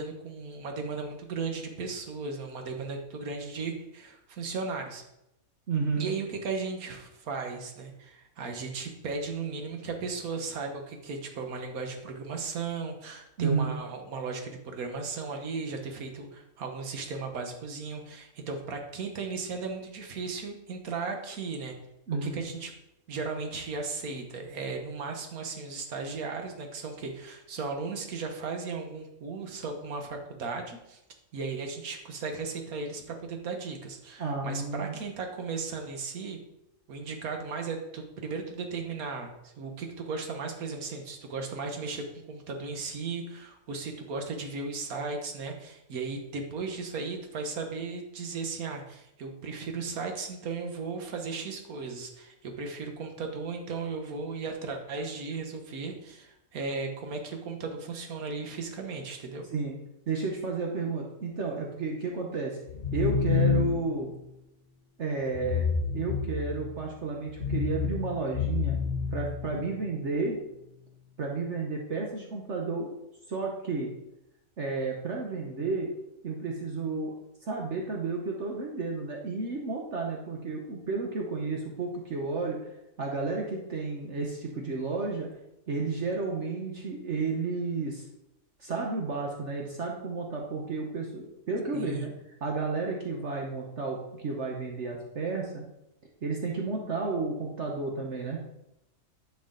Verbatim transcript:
com uma demanda muito grande de pessoas, uma demanda muito grande de funcionários. E Uhum. aí o que que a gente faz, né? A gente pede no mínimo que a pessoa saiba o que que é tipo uma linguagem de programação, ter Uhum. uma, uma lógica de programação ali, já ter feito algum sistema básicozinho. Então, para quem está iniciando é muito difícil entrar aqui, né? O que que a Uhum. gente geralmente aceita é no máximo assim os estagiários, né? Que são o quê? São alunos que já fazem algum curso, alguma faculdade. E aí a gente consegue aceitar eles para poder dar dicas. Mas para Ah, quem está começando em si, o indicado mais é tu, primeiro tu determinar o que que tu gosta mais, por exemplo, assim, se tu gosta mais de mexer com o computador em si, ou se tu gosta de ver os sites, né? E aí depois disso aí tu vai saber dizer assim, ah, eu prefiro sites, então eu vou fazer X coisas. Eu prefiro computador, então eu vou ir atrás de resolver eh, como é que o computador funciona ali fisicamente, entendeu? sim. Deixa eu te fazer a pergunta. Então, é porque o que acontece? Eu quero, é, eu quero particularmente, eu queria abrir uma lojinha para me vender, para me vender peças de computador. Só que para vender eu preciso saber também o que eu estou vendendo, né? E montar, né? Porque o- pelo que eu conheço, o pouco que eu olho, a galera que tem esse tipo de loja, eles geralmente eles sabem o básico, né? Eles sabem como montar, porque o pessoal, pelo que eu vejo, né? Sim. A galera que vai montar, o que vai vender as peças, eles têm que montar o computador também, né?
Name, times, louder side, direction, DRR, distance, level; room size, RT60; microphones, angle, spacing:
voice 1, 0.0-5.0 6.0-21.7 22.1-22.7 23.1-31.0 31.3-36.4 36.9-59.5 91.7-92.1, right 4 dB, 75° right, 4 dB, 1.6 m, -36 dB
voice 2, 5.7-6.1 13.4-13.7 22.1-22.4 34.2-35.0 59.5-59.8 60.1-62.6 62.9-64.1 65.0-65.7 65.9-68.8 69.1-70.4 71.2-72.9 73.3-73.9 74.6-75.9 76.2-77.1 77.4-82.6 83.0-85.3 85.7-88.0 88.6-92.1 92.4-95.7 96.2-98.4, right 4 dB, 55° right, 0 dB, 1.3 m, -32 dB
sound 1, 62.7-64.0 65.3-66.8 67.3-69.8, left 6 dB, 45° left, 0.7 m, -29 dB
10.5 x 4.9 x 3.8 m, 0.84 s
omnidirectional pair, 1.5 m